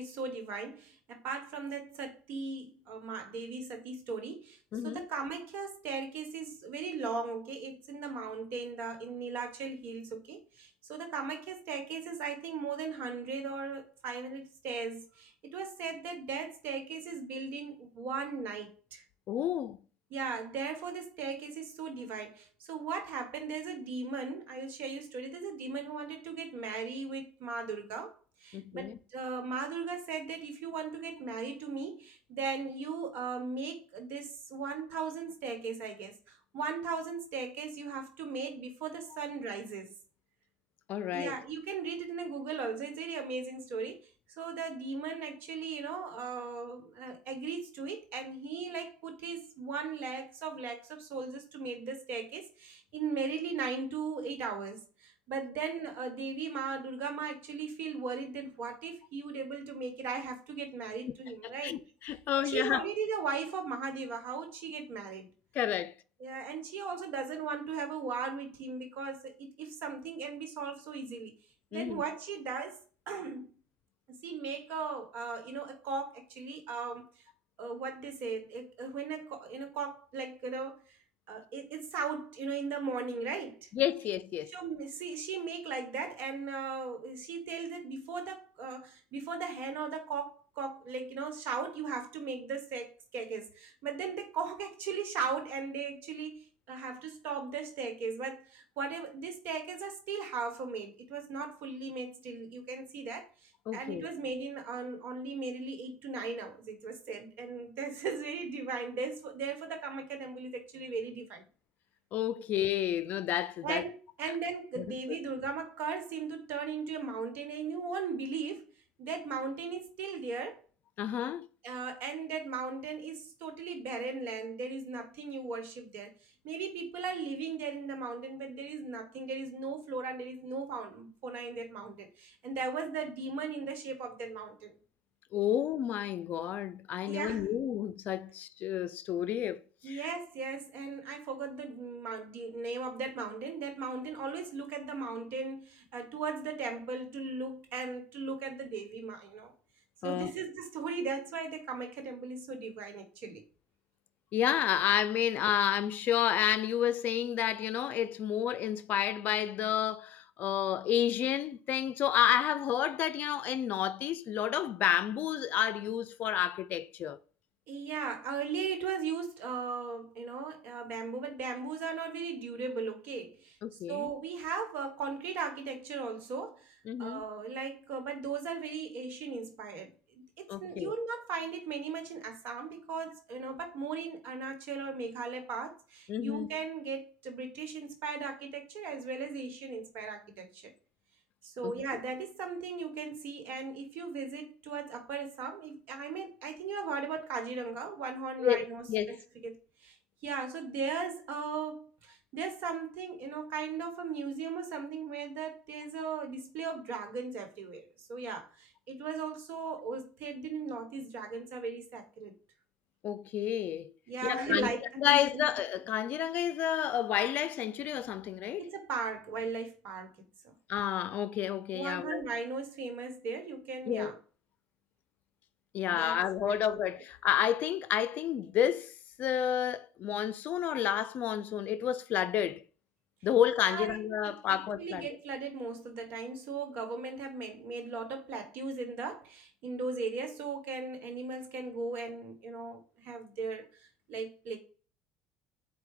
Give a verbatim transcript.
is so divine. Apart from that Sati, uh, Ma- Devi Sati story, so the Mm-hmm. Kamakhya staircase is very long. Okay, it's in the mountain, the in Nilachal hills. Okay, so the Kamakhya staircase is, I think, more than hundred or five hundred stairs. It was said that that staircase is built in one night. Oh. Yeah, therefore the staircase is so divine. So what happened? There's a demon. I will share you a story. There's a demon who wanted to get married with Ma Durga. But Okay. uh, Ma Durga said that if you want to get married to me, then you uh, make this one thousand staircase, I guess. one thousand staircase you have to make before the sun rises. All Yeah, right. you can read it in a Google also. It's a very amazing story. So the demon actually, you know, uh, uh, agrees to it, and he like put his one lakhs of lakhs of soldiers to make the staircase in merely nine to eight hours. But then uh, Devi Ma Durga Ma actually feel worried. Then what if he would able to make it? I have to get married to him, right? Oh She's yeah. already the wife of Mahadeva. How would she get married? Correct. Yeah, and she also doesn't want to have a war with him because it, if something can be solved so easily, then Mm-hmm. what she does, she make a uh, you know a cock actually um uh, what they say it, uh, when a co- you know cock like you know uh, it, it's out you know in the morning, right? Yes, yes, yes. So she, she make like that, and uh, she tells that before the uh, before the hen or the cock cock like you know shout, you have to make the sex staircase. But then the cock actually shout, and they actually uh, have to stop the staircase. But whatever, this staircase are still half a made. It was not fully made. Still, you can see that, and it Okay. was made in on only merely eight to nine hours. It was said, and this is very divine. This therefore the Kamakya temple is actually very divine. Okay. No, that's that's And and then Devi Durga Ma cursed him to turn into a mountain, and you won't believe that mountain is still there, uh-huh. uh, and that mountain is totally barren land. There is nothing you worship there. Maybe people are living there in the mountain, but there is nothing. There is no flora, there is no faun- fauna in that mountain, and there was the demon in the shape of that mountain. Oh my God. I never Yeah. knew such uh, story. Yes, yes, and I forgot the mount- the name of that mountain. That mountain, always look at the mountain uh, towards the temple to look and to look at the Devi Ma, you know. So this is the story. That's why the Kamakya temple is so divine, actually. Yeah, I mean, uh, I'm sure. And you were saying that, you know, it's more inspired by the uh, Asian thing. So I I have heard that, you know, in Northeast, a lot of bamboos are used for architecture. Yeah, earlier it was used, uh, you know, uh, bamboo, but bamboos are not very durable. Okay, Okay. so we have uh, concrete architecture also, Mm-hmm. uh, like, uh, but those are very Asian inspired. It's you Okay. will not find it many much in Assam because you know, but more in Arunachal or Meghalaya parts, you Mm-hmm. can get British inspired architecture as well as Asian inspired architecture. So Okay. yeah, that is something you can see. And if you visit towards Upper Assam, if I mean, I think you have heard about Kaziranga, one horn Yes. rhinos Yes. specifically. Yeah, so there's a there's something you know, kind of a museum or something where that there's a display of dragons everywhere. So yeah, it was also was said that in Northeast dragons are very sacred. Okay. Yeah, Yeah, you like Kanchiranga is the Kaziranga? uh, Kanchiranga is a, a wildlife sanctuary or something, right? It's a park, wildlife park. It's a Ah, okay, okay, yeah. one horn Well, rhino is famous there. You can yes. yeah, Yeah, that's I've heard of actually. it. I, I think I think this uh, monsoon or last monsoon, it was flooded. The whole Yeah, it, Kanjiranga it Park was actually flooded. get flooded most of the time. So government have made made lot of plateaus in the in those areas. So can animals can go and you know have their like like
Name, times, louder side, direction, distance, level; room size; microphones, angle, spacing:
voice 1, 0.0-19.0 20.1-28.1 28.4-39.9 41.1-44.0 44.4-61.8 62.3-65.3 66.2-71.3 71.7-72.8 73.1-73.6 74.1-77.1 77.6-81.0 81.3-83.7 84.5-111.4 113.6-118.7 119.0-120.6 121.6-126.1 126.4-134.7 137.1-137.5 139.8-149.5 150.0-153.4 167.7-173.6 173.9-190.6 191.4-199.2 199.4-200.0 200.2-212.3 214.1-215.5 218.6-220.1 220.4-220.5 221.7-224.2 225.9-226.2 226.5-226.6 233.6-234.0 234.2-244.6, right 5 dB, 65° right, 1.1 m, -38 dB
voice 2, 4.7-5.0 19.3-19.8 28.5-29.0 40.9-41.4 61.4-62.8 65.5-65.9 71.7-72.0 83.7-84.5 103.7-104.1 112.1-113.8 114.8-114.9 121.0-121.5 135.3-139.6 139.9-140.1 150.0-150.3 154.3-167.2 173.6-174.1 176.9-177.2 180.5-180.9 186.1-186.5 191.6-191.8 198.4-199.2 213.0-213.9 214.2-214.7 215.0-218.6 220.7-222.2 223.9-224.1 225.7-232.6 233.2-235.1, left 10 dB, 55° left, 0.4 m, -30 dB
4.5 x 2.2 x 4.7 m
hypercardioid pair, 75°, 4 cm